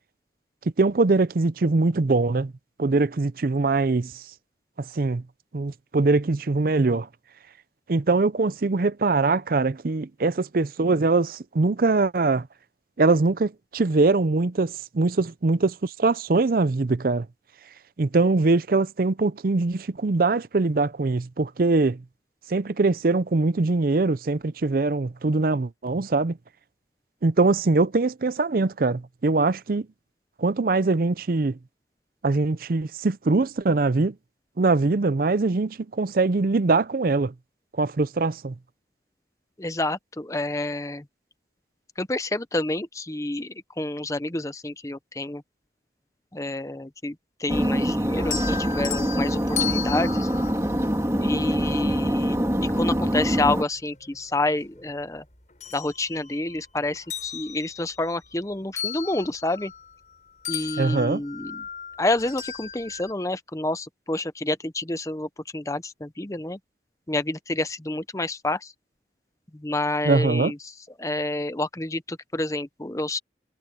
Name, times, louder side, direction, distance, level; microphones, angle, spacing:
voice 1, 0.8-2.5 2.8-4.2 4.9-5.2 5.5-7.1 7.9-12.5 13.0-17.3 18.0-22.0 22.5-26.4 27.2-29.8 30.4-31.6 32.2-34.1 34.6-37.3 37.8-38.5 60.8-61.2 70.0-70.5, right 3 dB, 50° right, 0.5 m, -22 dB
voice 2, 39.6-41.1 42.0-45.4 46.3-50.3 51.2-55.2 55.7-59.7 60.5-61.7 62.0-66.6 67.1-68.7 69.5-70.7 71.0-73.2, left 2 dB, 20° left, 0.8 m, -29 dB
Road noise New Zealand Fiat ducato campervan, 47.5-53.6, equal, 15° right, 2.4 m, -24 dB
sound 1, 48.2-51.5 53.2-53.3 53.8-55.0 55.3-56.6 57.0-60.2 60.4-63.1, left 8 dB, 40° left, 7.3 m, -35 dB
head